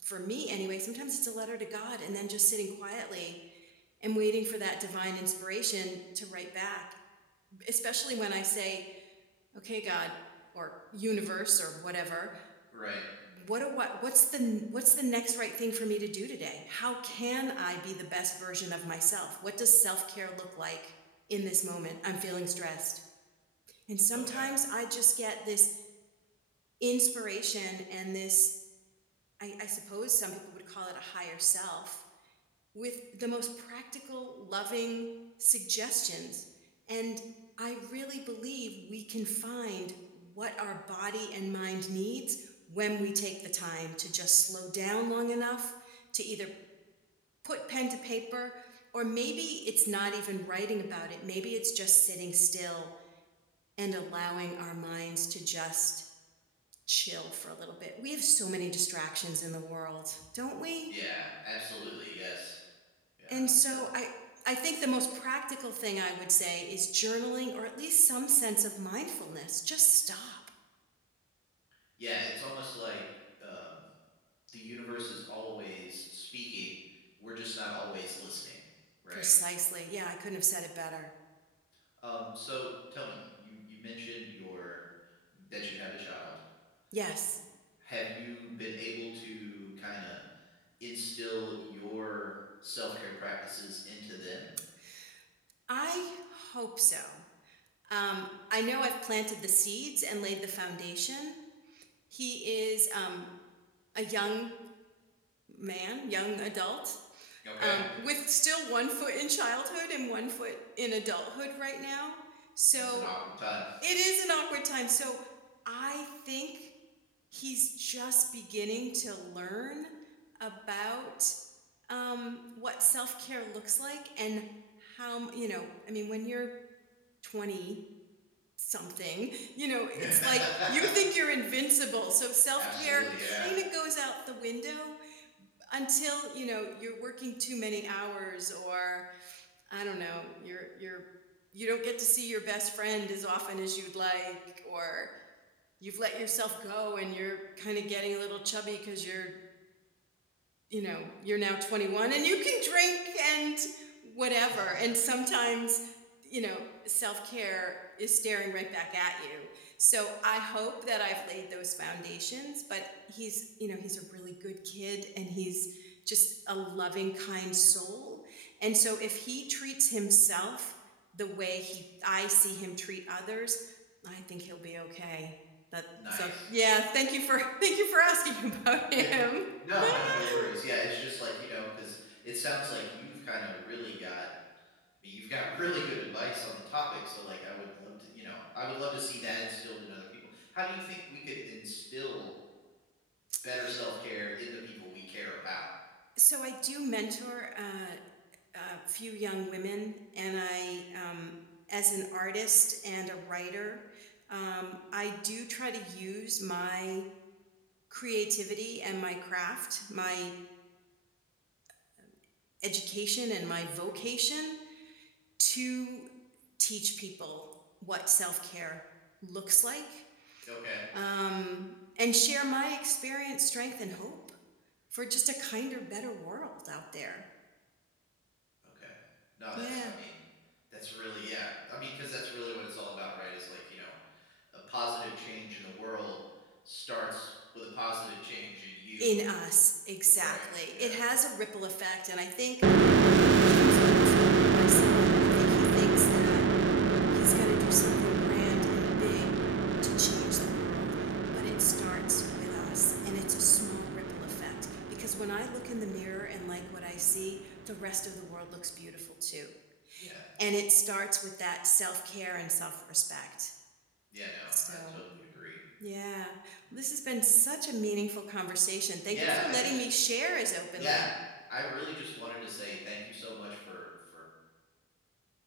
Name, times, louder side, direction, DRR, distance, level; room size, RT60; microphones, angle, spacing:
voice 1, 0.0-3.7 4.0-6.8 7.6-9.1 9.5-10.2 10.5-12.5 13.3-20.9 21.3-23.0 23.9-25.7 26.8-28.5 29.4-32.0 32.7-35.1 35.4-36.4 36.9-37.2 37.6-42.4 42.7-46.5 47.4-52.9 53.8-56.0 56.9-60.9 63.3-64.1 64.4-70.4 79.1-81.1 86.9-87.4 94.8-95.2 95.7-97.6 97.8-101.4 101.7-101.8 102.1-103.3 103.9-104.5 105.6-112.2 112.6-113.1 113.8-115.3 115.6-116.7 117.3-119.9 120.4-121.4 121.9-124.4 124.8-126.5 127.2-127.8 128.7-130.4 130.7-135.3 135.7-141.0 141.5-144.4 144.6-145.1 145.8-149.4 150.7-155.9 156.2-170.7 171.1-173.6 174.0-175.3 175.7-175.8 176.1-179.4 179.8-180.5 196.2-198.0 198.5-201.3 201.7-207.1 207.9-210.3 212.6-215.1 215.4-216.0 216.6-217.4 217.8-218.8 219.2-220.5 220.9-224.2 224.9-227.2 229.5-230.0 239.0-242.9 243.4-246.4 247.1-249.3 249.8-259.5 259.9-260.1 260.4-263.5 264.5-265.0 265.8-271.0, right 6 dB, 55° right, 6 dB, 0.8 m, -33 dB
voice 2, 12.7-13.0 24.1-24.4 60.9-62.6 63.2-63.4 63.7-63.8 72.0-73.0 73.4-73.8 74.5-76.8 77.2-78.6 79.0-79.3 82.0-84.8 85.4-86.3 87.8-90.2 90.8-92.3 92.6-94.5 107.4-107.8 112.7-113.8 129.9-130.9 132.6-133.5 176.0-176.5 179.0-179.1 179.6-184.3 185.0-192.3 193.4-195.7 220.5-220.8 228.8-228.9 229.4-230.1 230.7-234.4 234.7-236.2 236.6-239.1 240.1-240.4 240.7-240.9 260.0-260.2 264.1-265.6 269.1-269.8 270.8-271.1 271.5-274.2, left 1 dB, 55° left, -6 dB, 2.7 m, -39 dB
sound 1, 242.6-256.1, right 5 dB, 80° right, 0.4 m, -26 dB
14.0 x 5.6 x 3.6 m, 1.3 s
head